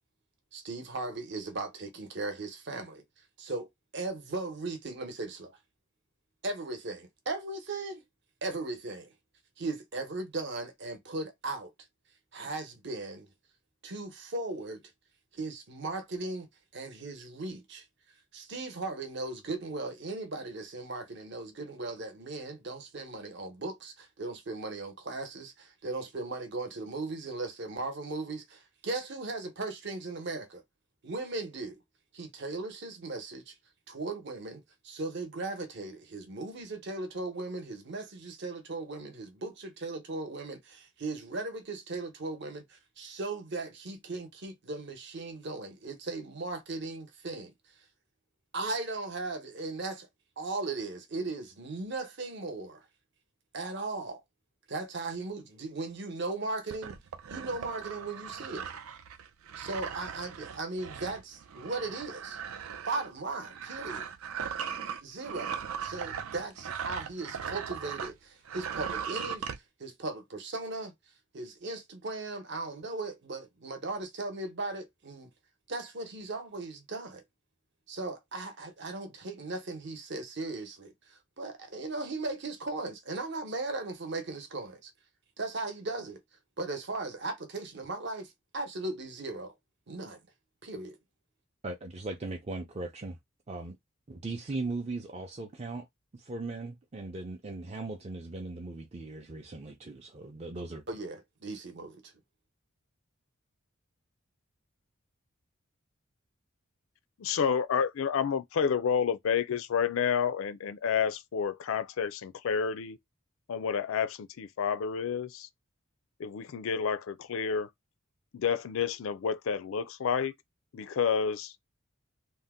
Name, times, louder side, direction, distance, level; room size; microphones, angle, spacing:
voice 1, 0.5-3.0 3.4-3.7 3.9-5.5 6.4-8.0 8.4-9.1 9.6-11.7 12.3-13.3 13.8-14.8 15.3-16.5 16.7-17.8 18.3-30.6 31.0-31.8 32.1-33.5 33.9-47.5 48.5-50.1 50.4-52.8 53.5-54.2 54.7-57.0 57.3-58.7 59.6-62.4 62.8-64.1 65.0-69.5 69.8-70.9 71.3-75.3 75.7-77.2 77.9-84.9 85.4-86.2 86.6-89.5 89.9-90.2 90.6-91.0 100.9-102.1, right 3 dB, 55° right, 0.8 m, -37 dB
sound 1, 56.7-68.2 68.4-69.6, right 7 dB, 85° right, 0.5 m, -39 dB
voice 2, 91.6-93.2 93.5-93.8 94.1-95.9 96.1-100.8, right 2 dB, 30° right, 0.4 m, -38 dB
voice 3, 107.2-113.0 113.5-115.5 116.2-117.7 118.3-120.3 120.7-121.5, left 7 dB, 70° left, 0.4 m, -29 dB
2.6 x 2.1 x 3.5 m
head